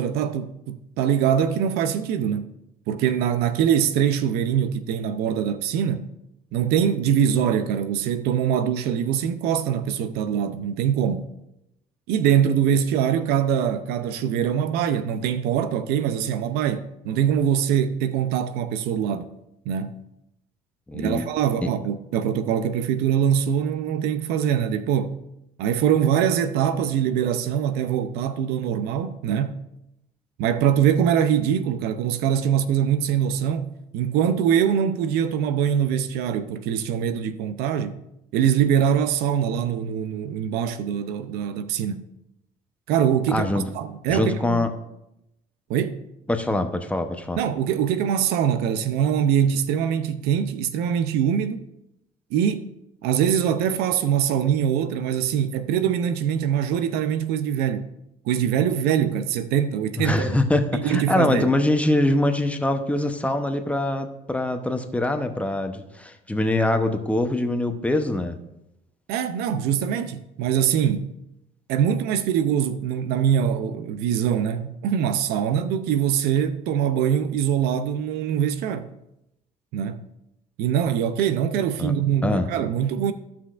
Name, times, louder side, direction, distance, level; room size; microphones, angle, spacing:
voice 1, 0.0-2.5 2.9-6.1 6.5-11.3 12.1-19.3 19.7-20.0 20.9-25.2 25.6-29.6 30.4-38.0 38.3-42.1 42.9-43.5 43.7-44.6 45.7-46.0 47.4-51.6 52.3-52.7 53.0-57.9 58.3-60.4 60.7-61.5 69.1-71.1 71.7-78.9 79.7-80.0 80.6-83.1, right 9 dB, 85° right, 0.6 m, -23 dB
voice 2, 20.9-21.2 21.6-21.7 43.3-43.7 44.1-44.7 46.3-47.4 60.0-68.4 81.8-81.9 82.2-82.5, left 1 dB, 10° left, 0.8 m, -23 dB
15.0 x 5.8 x 2.5 m
cardioid pair, 100°, 16 cm